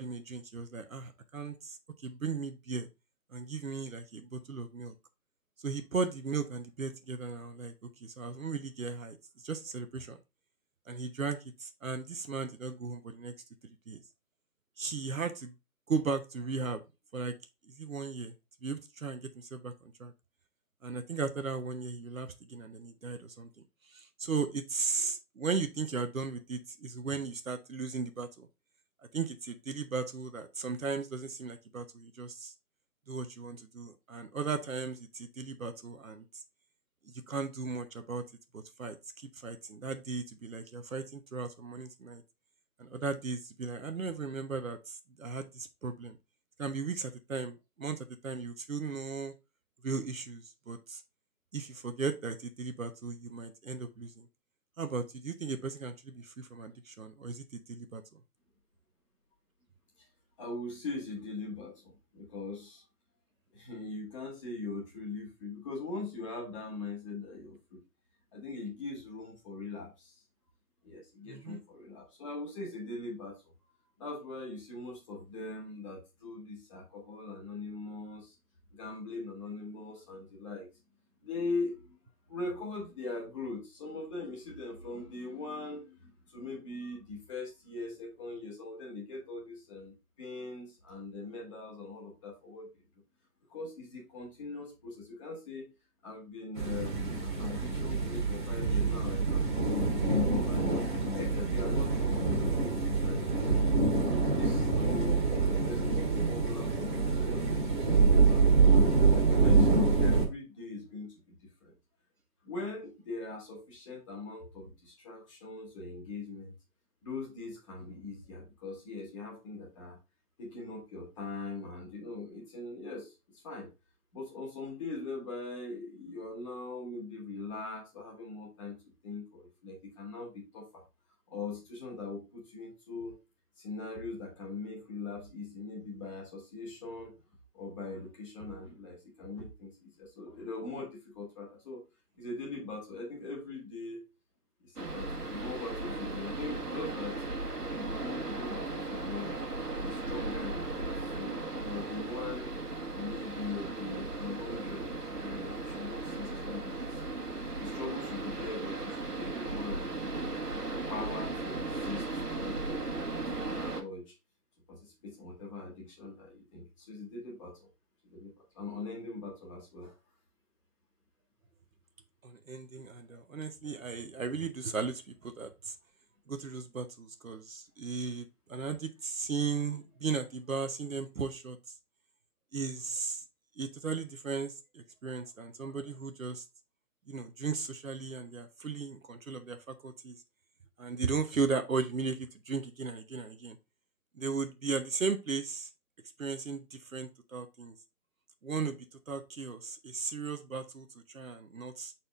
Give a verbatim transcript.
him a drink. He was like, ah, I can't. Okay, bring me beer and give me like a bottle of milk. So he poured the milk and the beer together, and I was like, okay, so I won't really get high. It's, it's just a celebration. And he drank it. And this man did not go home for the next two, three days. He had to go back to rehab for like, is it one year to be able to try and get himself back on track. And I think after that one year, he relapsed again and then he died or something. So it's when you think you are done with it, is when you start losing the battle. I think it's a daily battle that sometimes doesn't seem like a battle. You just do what you want to do. And other times it's a daily battle and you can't do much about it but fight. Keep fighting. That day to be like you're fighting throughout from morning to night. And other days to be like, I don't even remember that I had this problem. It can be weeks at a time, months at a time. You feel no real issues, but if you forget that it's a daily battle, you might end up losing. How about you? Do you think a person can actually be free from addiction, or is it a daily battle? I would say it's a daily battle because you can't say you're truly free because once you have that mindset that you're free, I think it gives room for relapse. Yes, it gives room Mm-hmm. for relapse. So I would say it's a daily battle. That's where you see most of them that do this alcohol anonymous, gambling anonymous, and the likes. They record their growth. Some of them you see them from day one to maybe the first year, second year. Some of them they get all these um, pins and the medals and all of that for what they do because it's a continuous process. You can't say I've been um, addiction free for five years now. I can except you are not doing like this is every day is going to be different. When there are sufficient amount of distractions or engagement, those days can be easier because yes, you have things that are taking up your time and you know it's in yes, it's fine. But on some days whereby you are now maybe relaxed or having more time to think or reflect, it can now be tougher or situations that will put you into scenarios that can make relapse easy, maybe by association or by location and the likes. It can make things easier. So they're more difficult rather. So it's a daily battle. I think every day is a battle. The more battles you do, I think just that the more you do battles, the stronger you get. So you know, the one maybe you're in like an hundred, you should not cease trying this. The struggle should be there, but you should give it more power to resist that urge to participate in whatever addiction that you think. So it's a daily battle. It's a daily battle. An unending battle as well. Unending and uh, honestly, I, I really do salute people that go through those battles because an addict seeing being at the bar, seeing them pour shots is a totally different experience than somebody who just you know drinks socially and they are fully in control of their faculties and they don't feel that urge immediately to drink again and again and again. They would be at the same place experiencing different total things. One would be total chaos, a serious battle to try and not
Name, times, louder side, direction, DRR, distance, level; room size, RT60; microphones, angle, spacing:
voice 1, 0.0-1.8 2.0-2.9 3.3-4.9 5.6-7.7 8.0-9.2 9.4-10.2 10.9-13.3 13.6-14.0 14.8-15.5 15.9-16.8 17.1-17.3 17.7-18.3 18.6-20.1 20.8-23.5 23.9-28.5 29.1-32.5 33.1-36.4 37.0-38.2 38.5-42.2 42.8-46.2 46.6-49.3 49.8-51.0 51.5-54.3 54.8-58.0 71.3-71.6 172.2-175.8 176.3-181.6 182.5-183.2 183.6-186.4 187.1-190.2 190.8-193.6 194.1-195.7 196.2-197.7 198.4-198.8 199.1-201.9, right 4 dB, 60° right, 8 dB, 0.9 m, -36 dB
voice 2, 60.4-62.8 63.5-67.8 68.3-70.2 70.8-73.4 74.0-78.4 78.7-80.7 81.2-82.0 82.3-92.8 93.5-95.7 96.0-99.7 100.1-103.3 103.9-105.3 105.6-108.6 109.1-111.7 112.4-116.5 117.0-120.0 120.4-123.7 124.1-128.8 129.0-130.8 131.3-133.2 133.6-137.2 137.5-141.8 142.2-144.0 144.6-147.2 147.6-149.3 149.8-152.5 152.9-157.2 157.6-160.4 160.9-162.1 162.3-164.1 164.7-167.7 168.0-169.9, left 3 dB, 20° left, -2 dB, 2.0 m, -41 dB
sound 1, 96.6-110.3, right 4 dB, 30° right, 1.5 m, -26 dB
sound 2, 144.8-163.8, right 3 dB, 75° right, 1.6 m, -36 dB
6.7 x 4.3 x 3.6 m, 0.25 s
figure-of-eight pair, 155°, 47 cm